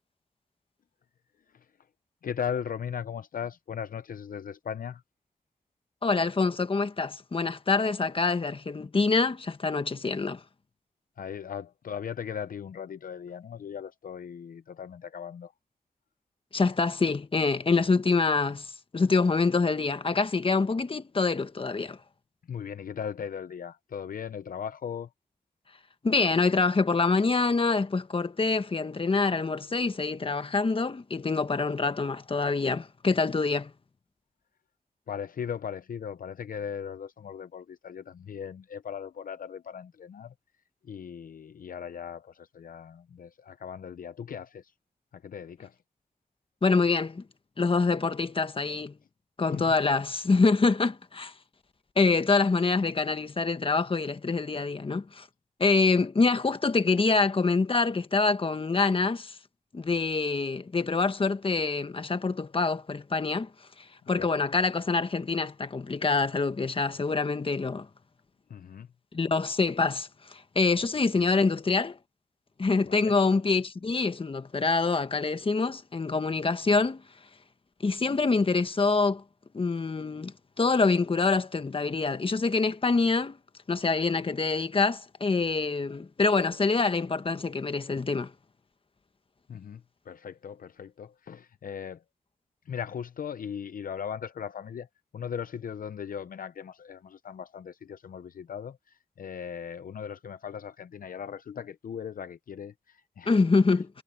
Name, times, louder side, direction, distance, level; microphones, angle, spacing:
voice 1, 2.2-5.0 11.2-15.5 22.5-25.1 35.1-40.3 40.8-44.7 45.1-45.8 49.4-49.7 64.0-64.3 68.5-68.9 71.1-71.3 72.9-73.1 89.5-92.0 92.7-94.9 95.1-103.3, left 8 dB, 70° left, 0.6 m, -38 dB
voice 2, 6.0-10.4 16.5-18.7 18.9-22.0 26.0-33.7 46.6-47.2 47.6-48.9 49.4-51.3 52.0-55.3 55.6-59.3 59.7-63.5 64.1-67.9 69.1-72.0 72.6-77.0 77.8-79.2 79.5-83.4 83.7-88.3 103.3-103.9, left 4 dB, 35° left, 1.4 m, -25 dB
cardioid pair, 80°, 15 cm